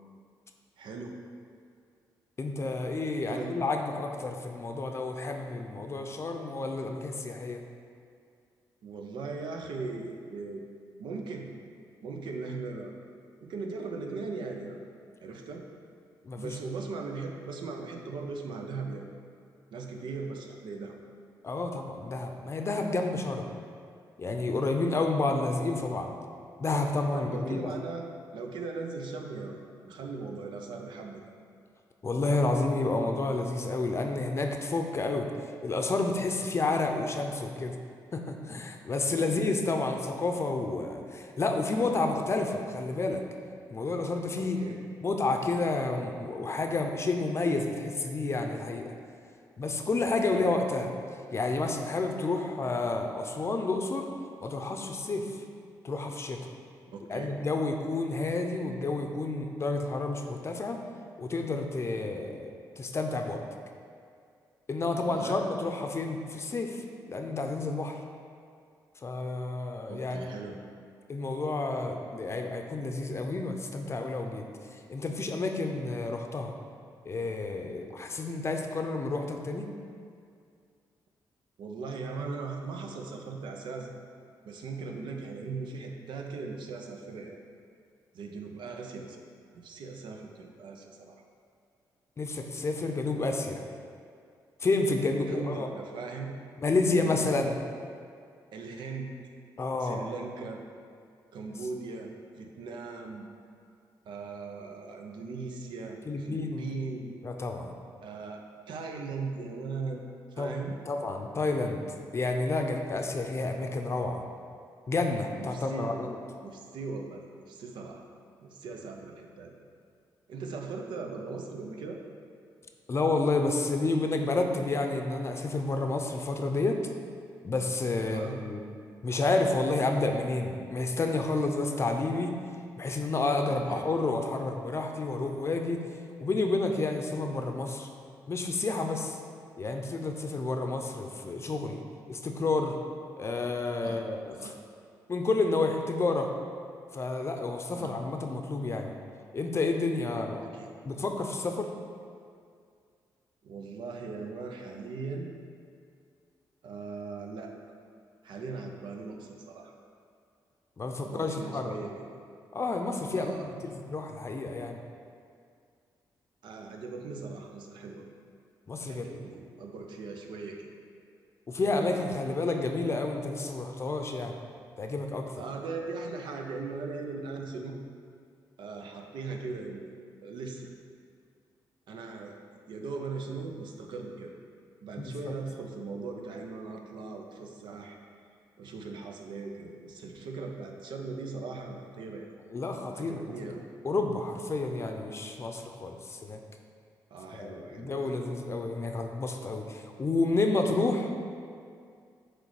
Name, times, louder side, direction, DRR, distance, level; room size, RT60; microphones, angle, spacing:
voice 1, 0.8-1.1 3.3-3.5 8.8-10.6 11.0-11.5 12.0-12.9 13.4-14.8 15.2-15.6 16.4-19.1 19.7-21.0 27.1-28.1 28.3-29.6 29.8-31.2 39.1-39.4 41.7-41.9 44.4-44.8 50.1-50.4 56.9-57.4 64.9-65.4 69.8-70.6 81.6-83.9 84.4-87.4 88.1-89.2 89.5-91.2 94.9-96.4 97.0-97.2 98.5-99.1 99.8-100.6 101.3-103.3 104.1-107.1 108.0-108.4 108.7-110.0 110.3-110.8 115.4-116.1 116.4-118.0 118.4-119.6 120.3-122.0 128.0-128.4 133.4-133.9 143.8-144.0 144.4-144.6 147.7-148.0 150.4-150.7 153.4-155.3 156.6-157.5 158.2-159.7 161.0-162.1 163.1-163.5 166.4-168.0 168.9-170.7 175.4-177.7 178.6-179.9 180.2-180.7 181.9-182.4 182.7-184.3 184.8-188.0 188.6-192.3 192.9-193.6 197.1-198.2, right 4 dB, 80° right, 2 dB, 0.7 m, -39 dB
voice 2, 2.4-7.6 16.2-16.5 21.4-23.5 24.2-26.1 26.6-27.7 32.0-35.3 35.6-37.7 38.1-43.2 43.7-44.6 45.0-48.9 49.6-50.9 51.3-54.1 54.4-55.4 55.8-56.4 57.1-60.8 61.2-63.5 64.7-66.8 67.1-68.0 69.0-70.3 71.1-74.4 74.9-76.6 77.0-79.7 92.2-93.6 94.6-95.7 96.6-97.6 99.6-100.1 106.1-106.7 107.2-107.7 110.4-110.5 110.9-111.8 112.1-114.3 114.9-116.2 122.9-126.8 127.4-128.6 129.0-132.3 132.8-135.8 136.2-137.9 138.3-139.2 139.6-141.8 142.1-142.8 143.2-144.5 145.1-146.3 146.9-148.9 149.3-150.4 150.8-151.7 160.8-161.8 162.5-164.8 168.7-169.2 171.5-174.4 174.8-175.4 185.0-185.3 192.5-193.5 193.8-196.4 197.3-201.1, left 3 dB, 35° left, 4 dB, 0.6 m, -30 dB
7.8 x 3.2 x 4.8 m, 2.2 s
cardioid pair, 100°, 8 cm